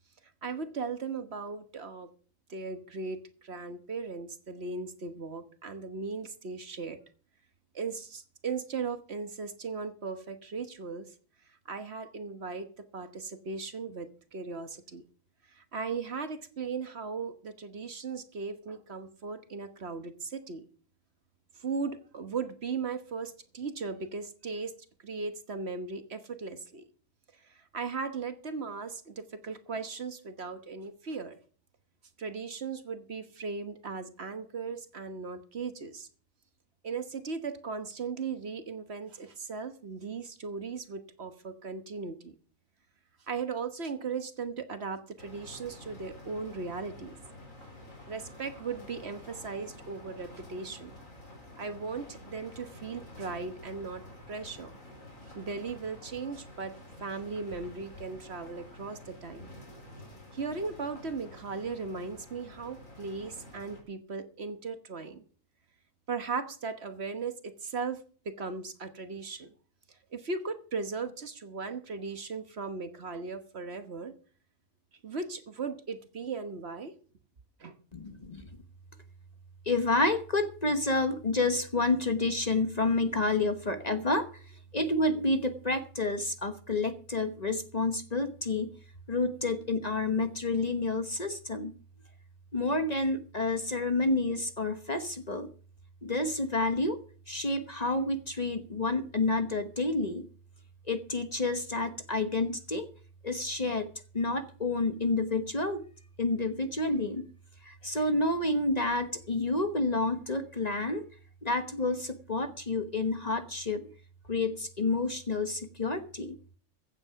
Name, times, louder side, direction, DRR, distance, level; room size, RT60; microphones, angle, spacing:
voice 1, 0.4-2.1 2.5-3.2 3.4-7.0 7.7-11.1 11.7-15.0 15.7-20.6 21.6-24.7 25.0-26.8 27.7-31.3 32.2-36.1 36.8-42.3 43.3-47.2 48.1-50.9 51.6-54.7 55.3-59.5 60.3-65.2 66.1-68.0 68.2-69.5 70.1-74.1 75.0-76.9 77.6-77.7, right 4 dB, 55° right, 9 dB, 1.5 m, -37 dB
sound 1, 45.2-63.8, left 1 dB, 90° left, 4.6 m, -49 dB
voice 2, 77.9-78.5 79.7-84.4 84.7-88.7 89.1-91.7 92.5-95.5 96.0-97.0 97.3-100.3 100.9-102.8 103.2-103.9 104.1-105.8 106.2-107.2 107.6-111.0 111.4-113.9 114.3-116.4, left 2 dB, 35° left, 8 dB, 1.2 m, -29 dB
15.5 x 8.8 x 5.7 m, 0.41 s
omnidirectional pair, 1.3 m